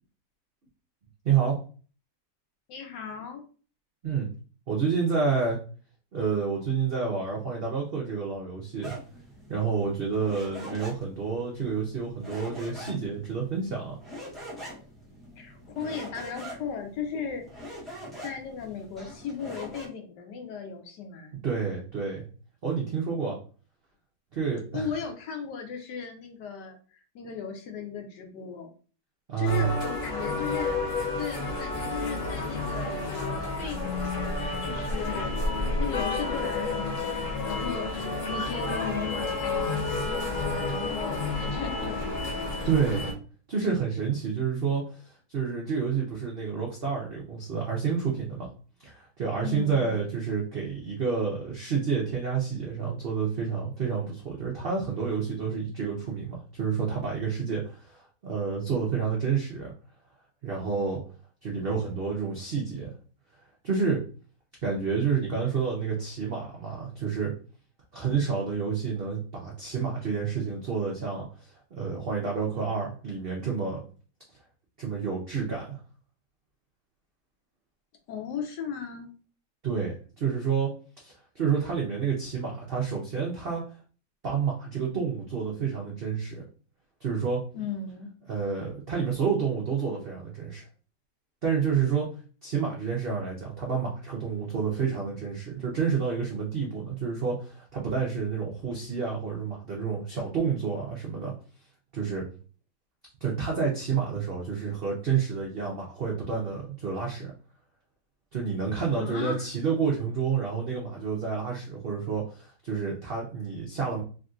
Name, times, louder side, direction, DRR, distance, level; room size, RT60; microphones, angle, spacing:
voice 1, 1.2-1.6 4.0-4.3 4.7-5.6 6.1-9.0 9.5-14.0 21.4-22.3 22.6-23.4 24.3-24.9 29.3-29.7 42.6-43.1 43.5-48.5 48.8-59.7 60.4-61.0 61.4-62.9 63.6-64.0 64.6-67.3 67.9-73.8 74.8-75.8 79.6-80.7 81.0-83.6 84.2-86.4 87.0-87.4 88.3-90.7 91.4-92.1 92.4-101.3 101.9-102.3 103.2-107.3 108.3-114.0, right 6 dB, 70° right, -2 dB, 0.5 m, -29 dB
voice 2, 2.7-3.4 15.4-17.5 18.2-21.4 24.7-28.7 29.4-33.1 33.6-35.4 35.8-42.5 49.4-50.1 78.1-79.1 87.5-88.1 108.9-109.5, left 6 dB, 75° left, 4 dB, 1.2 m, -37 dB
sound 1, 8.8-19.9, equal, ahead, 0.3 m, -44 dB
sound 2, 29.5-43.1, left 3 dB, 55° left, 1.0 m, -30 dB
3.6 x 2.6 x 2.4 m, 0.38 s
omnidirectional pair, 1.9 m